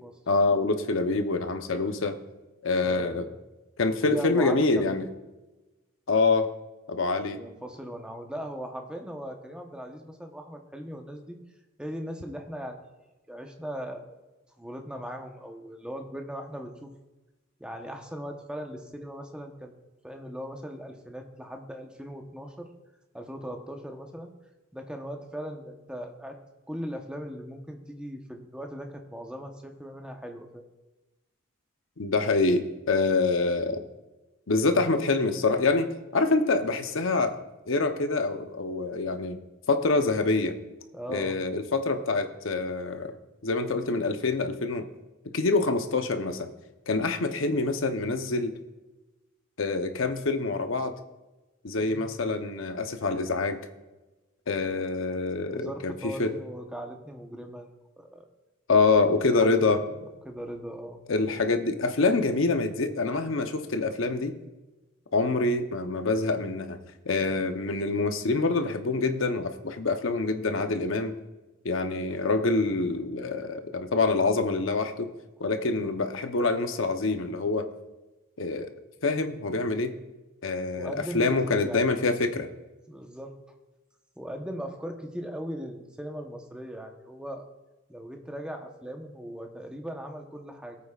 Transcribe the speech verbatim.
اه ولطفي لبيب وانعام سالوسة. آه كان في لا ابو فيلم علي جميل كان. يعني. اه ابو علي. فاصل ونعود، لا هو حرفيا هو كريم عبد العزيز مثلا واحمد حلمي والناس دي، هي دي الناس اللي احنا يعني عشنا طفولتنا معاهم، او اللي هو كبرنا واحنا بنشوف. يعني احسن وقت فعلا للسينما مثلا كان، فاهم، اللي هو مثلا الالفينات لحد ألفين واتناشر ألفين وتلتاشر مثلا. ده كان وقت فعلا انت قاعد كل الافلام اللي ممكن تيجي في الوقت ده كانت معظمها تسعين في المية منها حلوه، فاهم. ده حقيقي. آه بالذات احمد حلمي الصراحه، يعني عارف انت بحسها ايرا كده، او او يعني فتره ذهبيه. اه. آه الفتره بتاعت آه زي ما انت قلت من ألفين ل ألفين كتير و15 مثلا، كان احمد حلمي مثلا منزل آه كام فيلم ورا بعض، زي مثلا اسف على الازعاج. آه ظرف كان في طارق فيلم وجعلتني مجرما. اه وكده رضا. وكده رضا، اه. الحاجات دي افلام جميله ما يتزق، انا مهما شفت الافلام دي عمري ما ما بزهق منها. آه، من الممثلين برضه اللي بحبهم جدا وبحب افلامهم جدا عادل امام. يعني راجل، آه، يعني طبعا العظمه لله وحده، ولكن بحب اقول عليه ممثل عظيم، اللي هو آه، فاهم هو بيعمل ايه. آه، وقدم افلامه كانت دايما فيها يعني. فكره. بالظبط. وقدم افكار كتير قوي للسينما المصريه، يعني هو لو جيت تراجع افلامه هو تقريبا عمل كل حاجه.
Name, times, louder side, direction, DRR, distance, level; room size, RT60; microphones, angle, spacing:
voice 1, 0.3-2.2 2.6-3.3 3.8-5.1 6.1-6.5 6.9-7.4 32.0-33.8 34.5-35.9 36.1-37.4 37.7-39.4 39.7-40.5 41.1-43.2 43.4-44.9 45.3-46.5 46.9-48.5 49.6-50.9 51.6-53.6 54.5-56.3 58.7-59.8 61.1-64.4 65.1-66.8 67.1-71.1 71.6-75.1 75.4-77.7 78.4-78.7 79.0-79.9 80.4-82.5, left 3 dB, 65° left, 8 dB, 0.8 m, -26 dB
voice 2, 2.8-3.2 4.1-5.0 7.2-11.4 11.8-12.8 13.3-14.0 14.6-16.9 17.6-19.7 20.0-22.7 23.1-24.3 24.7-26.4 26.7-30.7 40.9-41.4 51.8-52.1 55.5-57.7 58.0-58.2 59.4-59.9 60.2-61.0 67.2-67.4 75.7-75.9 80.8-81.8 82.9-83.3 84.2-87.4 87.9-90.8, equal, 5° right, 3 dB, 0.9 m, -39 dB
18.0 x 8.6 x 2.4 m, 1.1 s
head